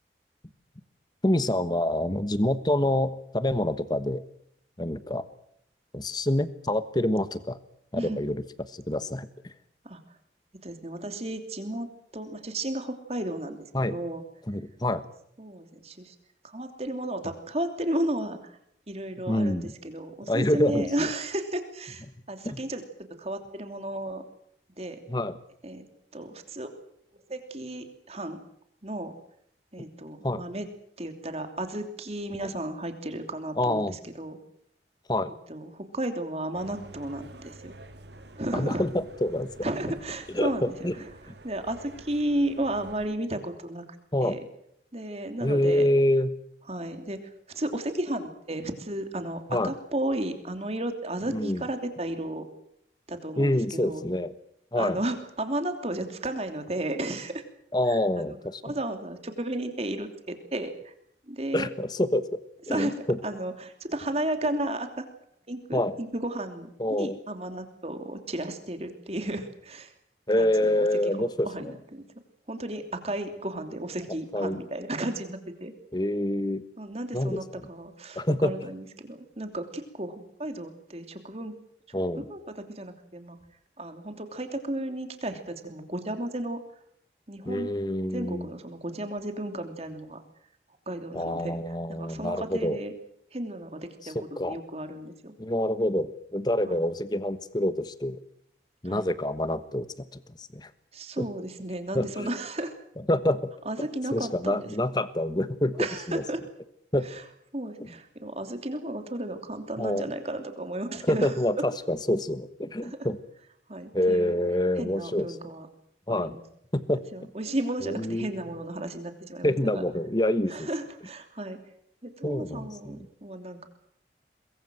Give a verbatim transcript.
ふみさんは、あの、地元の食べ物とかで何かおすすめ変わってるものとかあればいろいろ聞かせてください。あ、えっとですね、私、地元、まあ、出身が北海道なんですけはい。ど、はい。はそうですね、出変わってるものは、た変わってるものはいろいい。ろあるんですうん。けど、おあ、いろいすすめ、ろあるんですね。あ、先にちょっと、ちょっと変わってるもので、はえっと、普通、お赤飯の、えっと、い。はい。豆って言ったら、小豆皆さん入ってるかなああ、と思うんですけど、えっはと、北海道は甘納豆なんですよ。い。甘納豆なんですか？そうなんですよ。で、小豆はあまり見たことなくはて、で、い。なので、ええはい。で、普通、お赤飯って普通、あの、赤っはぽいあの色って小い。豆からうん。出た色だと思うんですうん、そうですけど、ね。あの、はい。甘納豆じゃつかないので、ああの、あ、確かわざわざ食紅で色つけて、で、に。そうなんですか。そうなんですよ。あの、ちょっと華やかな赤、ピンク、ピンクごはい。飯にお甘納豆を散らしてるっていうえ感じのお赤え、面白いご飯になっですね。てるんですよ。本当に赤いご飯でお赤赤い。飯みたいな感じになってて。ええ、うん、なんでそうなったなんですかね。かはわからないんですけど、なんか結構北海道って食文、食文化だけじゃなくて、まあ、あの、本当開拓に来た人たちでもごちゃ混ぜの、日う本全国のん。そのごちゃ混ぜ文化みたいなのが北海道あなので、なんかあ、その過程なるほど。で変なのができちゃうそっか。ことってよくあるんですよ。なるほど。誰かがお赤飯作ろうとして、なぜか甘納豆を使っちゃったんですね。そうですね。なんでそんな小豆なかったんそれしかな、ですかね。なかったのかもしれないですね。そうですね。でも小豆の方が取るの簡単なんじゃないかなとか思いますけど。まあ確かにそうですよね。はい。っへていうえ、面変な白いですね。文化はあります。はい。すいません。美味しいものじゃなくて変なものの話になってしまいましたが。変なもん。いや、いいです。はい。で、トそうなモさんんですね。はなんか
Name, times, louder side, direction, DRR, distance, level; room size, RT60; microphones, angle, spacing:
voice 1, 1.2-4.2 4.8-5.2 5.9-7.6 7.9-9.5 13.7-14.0 14.5-15.0 19.3-19.7 20.3-20.9 22.4-22.6 25.1-25.4 30.2-30.4 32.4-32.5 33.6-33.9 35.1-35.3 38.5-39.5 40.3-40.9 41.3-41.4 44.1-44.4 45.4-46.3 49.5-49.7 51.3-51.6 53.4-54.3 54.7-55.0 57.7-58.6 61.5-62.4 62.7-63.2 65.7-65.9 66.8-67.2 70.3-71.7 74.3-74.6 75.9-76.6 77.1-77.4 78.1-78.5 81.9-82.3 87.5-88.5 91.1-92.8 94.4-94.6 95.4-98.2 98.8-100.7 101.2-101.3 101.9-102.3 103.1-103.5 104.1-105.8 106.1-106.2 106.9-107.1 109.8-110.1 111.1-113.2 113.9-115.3 116.1-116.4 116.7-117.0 117.8-118.3 119.4-120.7 122.2-123.0, left 1 dB, 25° left, 13 dB, 1.3 m, -27 dB
voice 2, 9.8-10.2 10.6-11.9 12.1-14.2 15.4-16.1 16.4-18.6 18.9-22.8 23.2-24.2 24.8-25.0 25.6-25.9 26.1-26.7 27.1-28.4 28.8-29.1 29.7-30.7 31.0-34.4 35.5-37.7 38.3-38.8 39.6-41.1 41.4-43.8 44.2-44.4 44.9-45.9 46.7-52.4 53.1-54.0 54.7-57.4 57.8-58.4 58.6-60.9 61.2-61.7 62.7-65.1 65.5-69.9 70.4-70.9 71.2-72.0 72.5-75.7 76.8-81.6 82.0-83.4 83.8-86.6 87.3-87.7 88.1-90.2 90.9-92.9 93.3-95.3 96.7-96.8 98.8-99.1 100.9-102.8 103.6-104.7 105.8-106.4 107.0-107.2 107.5-111.6 112.8-113.0 113.7-114.3 114.8-115.7 116.1-116.4 116.9-119.8 120.5-121.6 122.0-123.7, right 1 dB, 35° right, 7 dB, 3.0 m, -34 dB
sound 1, 36.5-43.1, right 1 dB, 80° right, 2.2 m, -49 dB
23.0 x 22.0 x 7.7 m, 0.71 s
head